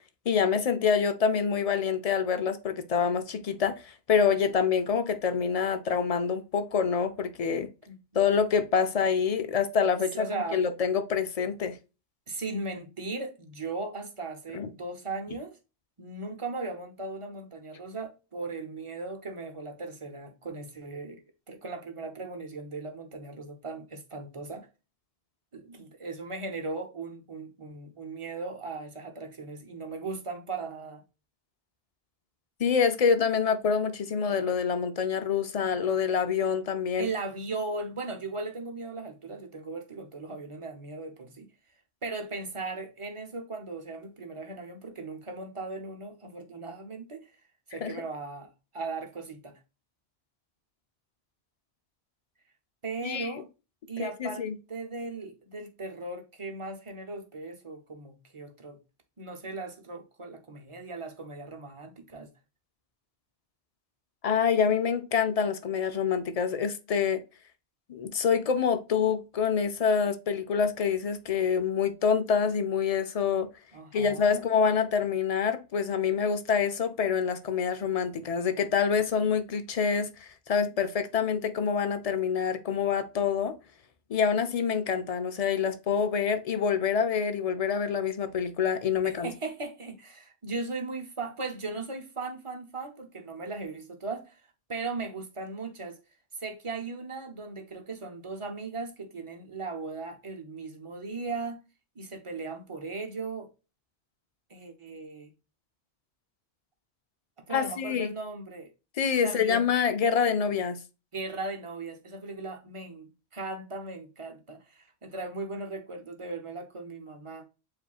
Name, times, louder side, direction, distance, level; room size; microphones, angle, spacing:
voice 1, 0.3-7.7 8.1-10.3 10.5-11.8 14.5-14.7 32.6-37.1 47.8-48.0 53.0-53.3 54.0-54.6 64.2-67.2 67.9-73.5 73.9-83.5 84.1-89.3 107.5-108.1 109.0-110.8, left 6 dB, 50° left, 0.4 m, -26 dB
voice 2, 10.1-10.6 12.3-15.6 16.0-24.7 25.5-31.0 37.0-41.5 42.0-47.2 47.7-49.5 52.8-53.5 53.9-58.8 59.2-62.3 73.7-74.4 80.6-80.7 89.0-94.4 94.7-96.0 96.4-101.6 102.0-103.5 104.5-105.3 107.5-108.7 109.2-109.6 111.1-117.4, right 3 dB, 30° right, 0.8 m, -38 dB
7.4 x 2.6 x 2.3 m
omnidirectional pair, 1.1 m